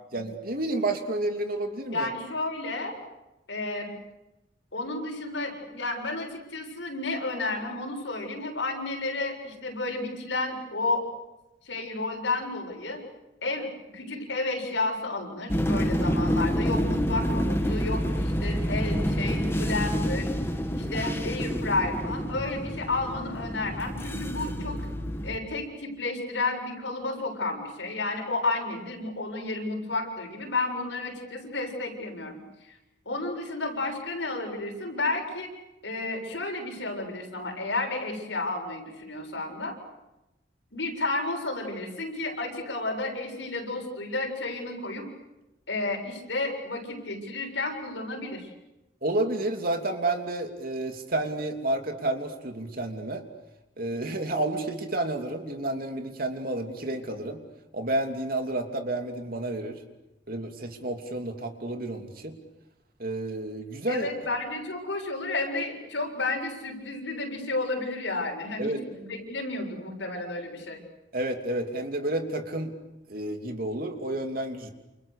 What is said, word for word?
Yani ne bileyim, başka önerilerin olabilir mi? Yani şöyle, e, onun dışında yani ben açıkçası ne önermem onu söyleyeyim. Hep annelere işte böyle biçilen o şey rolden dolayı ev küçük ev eşyası alınır böyle zamanlarda. Yok mutfak kutusu, yok işte el, şey blender, işte air fryer falan, öyle bir şey almanı önermem. Çünkü bu çok e, tek tipleştiren, bir kalıba sokan bir şey. Yani o annedir, onun yeri mutfaktır gibi. Ben bunları açıkçası desteklemiyorum. Onun dışında başka ne alabilirsin? Belki e, şöyle bir şey alabilirsin, ama eğer bir eşya almayı düşünüyorsan da bir termos alabilirsin ki açık havada eşiyle dostuyla çayını koyup e, işte vakit geçirirken kullanabilir. Olabilir. Zaten ben de e, Stanley marka termos tutuyordum kendime. E, almış iki tane alırım. Birini anneme, birini kendime alırım. İki renk alırım. O beğendiğini alır, hatta beğenmediğini bana verir. Böyle bir seçme opsiyonu da tatlı olabilir onun için. E, güzel. Evet, bence çok hoş olur, hem de çok bence sürprizli de bir şey olabilir yani. Hani evet. Hiç beklemiyordum muhtemelen öyle bir şey. Evet evet, hem de böyle takım e, gibi olur. O yönden güzel.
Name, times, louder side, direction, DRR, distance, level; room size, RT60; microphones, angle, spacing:
voice 1, 0.1-2.1 49.0-53.2 53.8-57.4 57.7-59.8 60.3-62.4 63.0-64.1 68.6-68.8 71.1-72.7 73.1-74.7, right 2 dB, 50° right, 4 dB, 3.1 m, -30 dB
voice 2, 1.9-3.0 3.5-3.9 4.7-11.0 11.6-13.0 13.4-13.7 13.9-20.3 20.9-24.9 25.2-32.7 33.1-35.5 35.8-39.8 40.7-45.1 45.7-48.5 63.9-70.8, left 2 dB, 90° left, 1 dB, 7.5 m, -32 dB
sound 1, 15.5-25.4, equal, 15° left, 2.0 m, -28 dB
29.5 x 28.5 x 6.7 m, 0.96 s
head